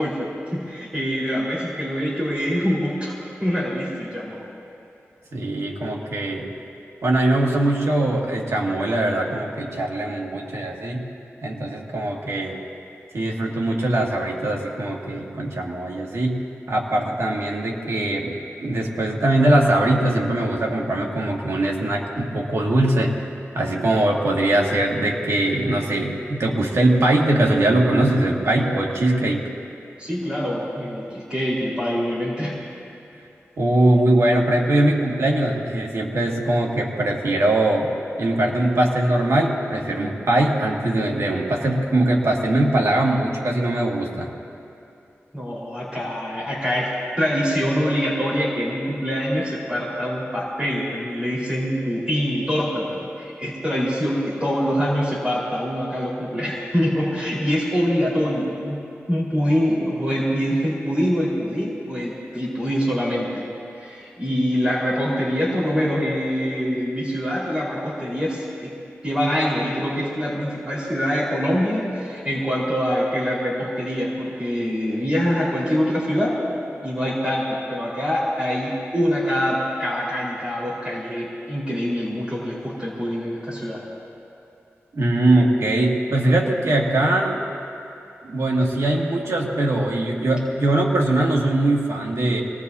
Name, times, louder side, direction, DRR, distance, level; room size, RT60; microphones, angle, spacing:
voice 1, 0.0-4.4 30.0-32.6 45.3-58.8 59.1-63.5 63.8-68.7 69.0-76.4 76.8-83.8, equal, 20° right, -6 dB, 4.3 m, -24 dB
voice 2, 5.3-6.5 7.0-11.0 11.4-12.6 13.1-16.4 16.7-18.4 18.6-23.1 23.5-29.4 33.6-37.9 38.2-44.3 84.9-87.4 88.2-92.4, right 1 dB, 75° right, -1 dB, 2.1 m, -21 dB
25.5 x 19.0 x 2.8 m, 2.7 s
cardioid pair, 55°, 5 cm